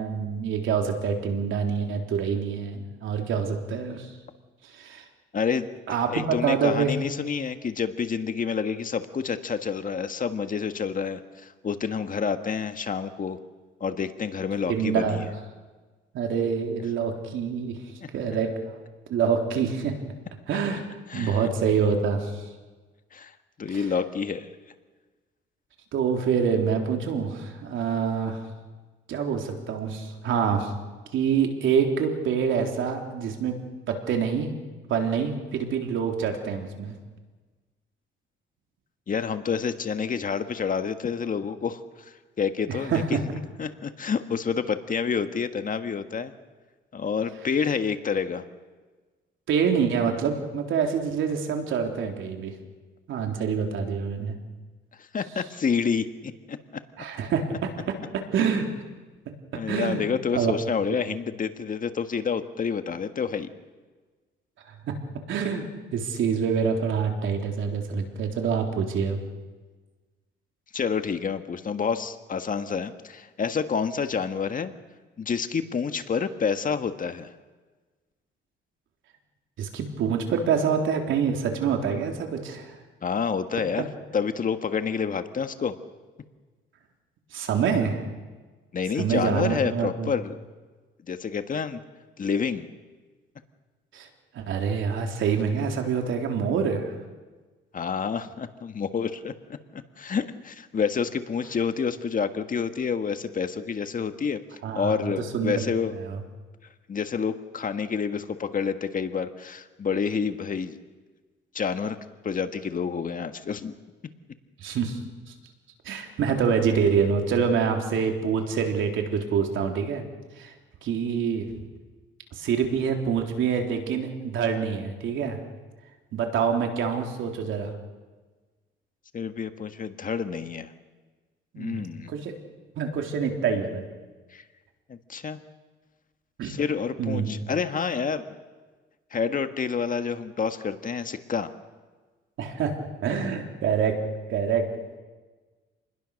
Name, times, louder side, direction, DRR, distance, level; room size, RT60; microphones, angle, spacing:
voice 1, 0.0-4.1 4.7-5.0 5.9-6.9 14.7-15.3 16.1-17.8 18.1-18.8 19.1-19.9 20.5-20.9 21.1-22.5 23.7-23.8 25.9-28.5 29.1-30.7 31.1-33.6 33.9-34.5 34.9-36.9 42.7-43.2 49.5-52.5 53.1-54.4 57.0-58.7 59.3-59.4 59.7-60.0 60.3-60.5 64.9-65.0 65.3-65.7 65.9-69.2 79.6-82.7 87.3-88.0 89.0-90.1 93.9-94.1 94.3-96.9 104.6-105.7 106.0-106.2 114.6-115.0 115.8-120.0 120.4-120.5 120.8-121.5 122.3-125.4 126.1-127.7 131.5-131.8 132.1-132.3 132.8-133.8 136.4-136.6 137.0-137.3 142.4-142.7 143.0-144.0 144.3-144.7, right 6 dB, 75° right, 3 dB, 3.7 m, -26 dB
voice 2, 5.3-13.4 13.8-15.2 18.0-18.1 21.1-21.5 23.1-24.5 39.1-41.8 42.4-46.3 46.9-48.4 55.0-56.6 59.5-63.5 70.7-74.7 75.2-77.3 83.0-83.9 84.1-85.7 88.7-90.3 91.1-91.8 92.2-92.7 97.7-99.3 99.7-104.4 104.7-105.9 106.9-110.8 111.5-112.0 112.2-113.7 129.1-130.7 131.6-132.1 134.3-134.4 134.9-135.4 136.4-138.2 139.1-141.5, left 6 dB, 45° left, 9 dB, 1.7 m, -28 dB
28.5 x 21.0 x 6.6 m, 1.3 s
cardioid pair, 90°, 20 cm